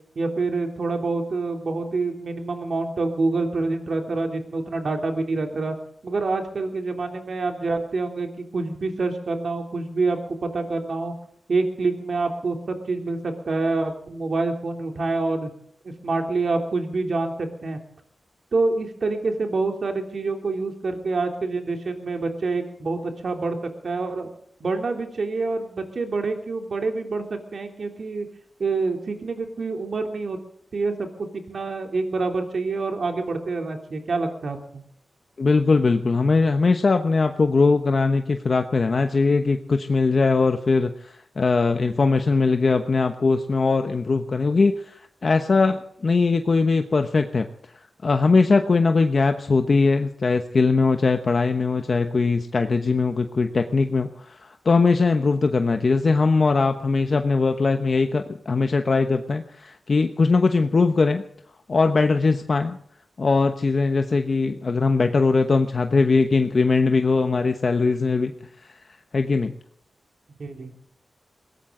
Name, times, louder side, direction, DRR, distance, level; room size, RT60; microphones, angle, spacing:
voice 1, 0.1-5.7 6.0-11.1 11.5-15.5 15.8-17.8 18.5-23.6 23.8-24.3 24.6-28.3 28.6-30.4 30.7-34.8 70.4-70.7, right 3 dB, 60° right, 4 dB, 3.0 m, -26 dB
voice 2, 35.4-47.5 48.0-61.2 61.7-62.8 63.2-68.3 69.1-69.5, left 4 dB, 50° left, 6 dB, 1.0 m, -20 dB
21.5 x 17.5 x 3.8 m, 0.65 s
wide cardioid pair, 100°, 0 cm